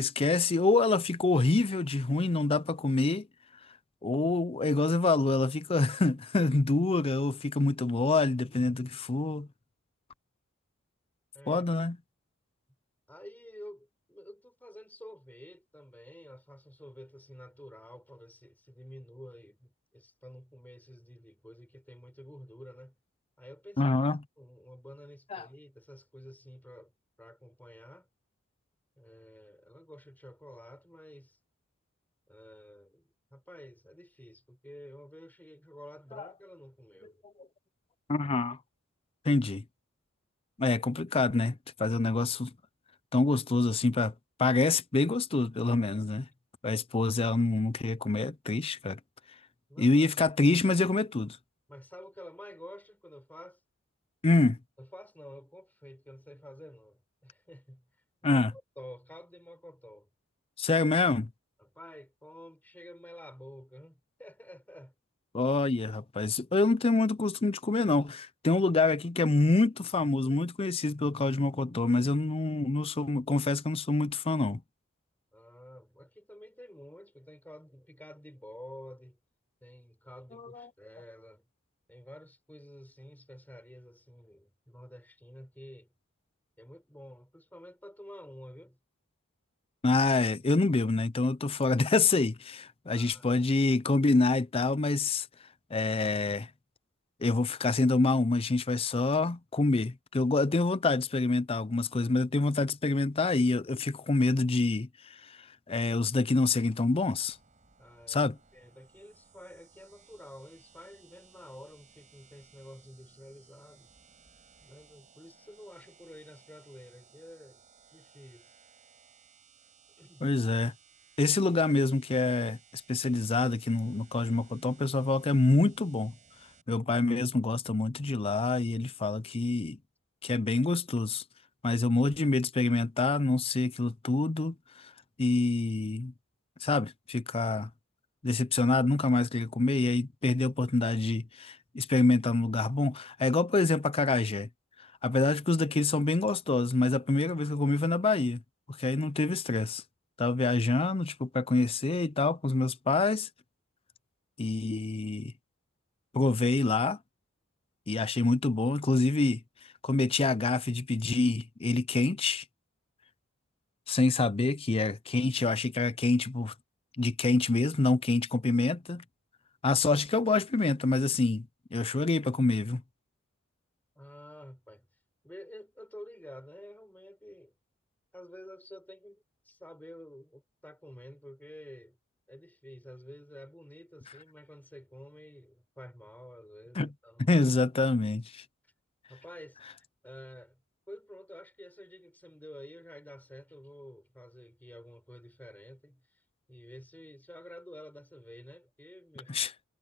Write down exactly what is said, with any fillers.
esquece, ou ela fica horrível de ruim, não dá pra comer, ou é igual você falou, ela fica dura ou fica muito mole, dependendo do que for. É, Foda, né? aí eu, eu tô fazendo sorvete também. Eu faço um sorvete assim natural para ver se, se diminua aí, para não comer esses de, de coisa que tem muita gordura, né? Aí eu pensei em Aham. um- uma banana split, essas coisas assim para para acompanhar. É, ela gosta de chocolate, mas é, rapaz, é difícil, porque uma vez eu cheguei com chocolate branco e ela não comeu. Aham. Entendi. É complicado, né? Você fazer um negócio tão gostoso assim, pra... parece bem gostoso, pelo menos, né? A esposa, ela não, não queria comer, é triste, cara. Eu Não, ia ficar triste, mas ia comer tudo. mas sabe o que ela mais gosta quando eu faço? Hum, Eu faço não, eu compro feito, que eu não sei fazer não. ah, Mocotó, caldo de mocotó. sério mesmo? Rapaz, come, que chega a melar a boca, hein? Olha, rapaz, eu não tenho muito costume de comer, não. Tem um lugar aqui que é muito famoso, muito conhecido pelo caldo de mocotó, mas eu não, não sou, confesso que eu não sou muito fã, não. Ah, aqui também tem muitos, tem caldo de picado de bode, tem caldo de costela, tem várias coisas assim, especiarias assim, nordestinas que é muito bom, principalmente para tomar uma, viu? Ah, é, eu não bebo, né? Então eu tô fora dessa aí. A gente Ah, pode combinar e tal, mas é, eu vou ficar sem tomar uma, a gente vai só comer. Porque eu, go- eu tenho vontade de experimentar algumas coisas, mas eu tenho vontade de experimentar aí. Eu, eu fico com medo de é, os daqui não serem tão bons, ah, é, sabe? depende. Aqui eles fazem, aqui é natural, eles fazem vendo na hora, não fica, não tem esse negócio industrializado, né? Por isso que você não acha por aí nas prateleiras, aqui é difícil. Pois é. Esse lugar mesmo que é especializado aqui no, no caldo de Mocotó, o pessoal fala que é muito bom. Meu pai mesmo gosta muito de lá e ele fala que, que é bem gostoso. Mas eu morro de medo de experimentar, não sei aquilo tudo e, sabe, ficar decepcionado, nunca mais querer comer e aí perder a oportunidade de experimentar num lugar bom. É igual, por exemplo, a acarajé. Apesar de que os daqui são bem gostosos, mas a primeira vez que eu comi foi na Bahia, porque aí não teve estresse. Tava viajando, tipo, para conhecer e tal, com os meus pais e provei lá e achei muito bom. Inclusive, cometi a gafe de pedir ele quente sem saber que era quente. Eu achei que era quente por, de quente mesmo, não quente com pimenta. A sorte é que eu gosto de pimenta, mas assim, eu chorei pra comer, viu? Ah, rapaz. Bem, Eu, eu tô ligado, né? Realmente, às vezes a pessoa tem que saber o, o que tá comendo, porque é difícil. Às vezes é bonito assim, mas quando você come, faz mal, às vezes. Então, Exatamente. rapaz, é, foi pronto. Eu acho que essas dicas que você me deu aí, eu já dá certo. Eu vou fazer aqui alguma coisa diferente e ver se, se eu agrado ela dessa vez, né? Porque, meu filho,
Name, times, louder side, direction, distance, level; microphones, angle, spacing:
voice 1, 0.0-3.3 4.0-9.5 11.5-12.0 23.8-24.2 25.3-25.4 38.1-38.6 39.3-39.6 40.6-42.5 43.1-44.1 44.4-46.3 46.6-49.0 49.8-51.4 54.2-54.6 58.2-58.5 60.6-61.3 65.3-74.6 80.6-80.7 89.8-95.3 95.7-96.5 97.2-104.9 105.7-107.4 108.1-108.4 120.2-120.7 121.2-126.1 126.7-129.8 130.2-131.2 131.6-134.5 135.2-136.1 136.6-137.7 138.2-144.5 145.0-148.4 148.8-149.8 150.2-153.3 154.4-155.3 156.1-157.0 157.9-159.4 159.8-162.4 163.9-166.5 167.0-169.0 169.6-172.8 186.8-186.9 187.2-188.4 199.3-199.5, left 3 dB, 25° left, 0.5 m, -26 dB
voice 2, 11.3-11.7 13.1-22.9 23.4-23.9 24.4-26.9 27.2-28.1 29.0-31.4 32.3-37.2 49.7-50.1 51.7-53.6 54.8-57.9 58.2-60.1 61.6-64.9 75.3-79.2 79.6-81.4 81.9-85.9 86.6-88.8 92.9-93.3 107.8-113.9 114.6-117.6 117.9-118.6 120.0-120.3 173.9-174.9 175.2-177.5 178.1-182.0 182.3-187.3 189.1-189.6 190.0-190.6 190.9-196.2 196.5-199.5, equal, 10° left, 5.0 m, -50 dB
sound 1, 106.6-126.6, right 6 dB, 35° right, 5.6 m, -61 dB
head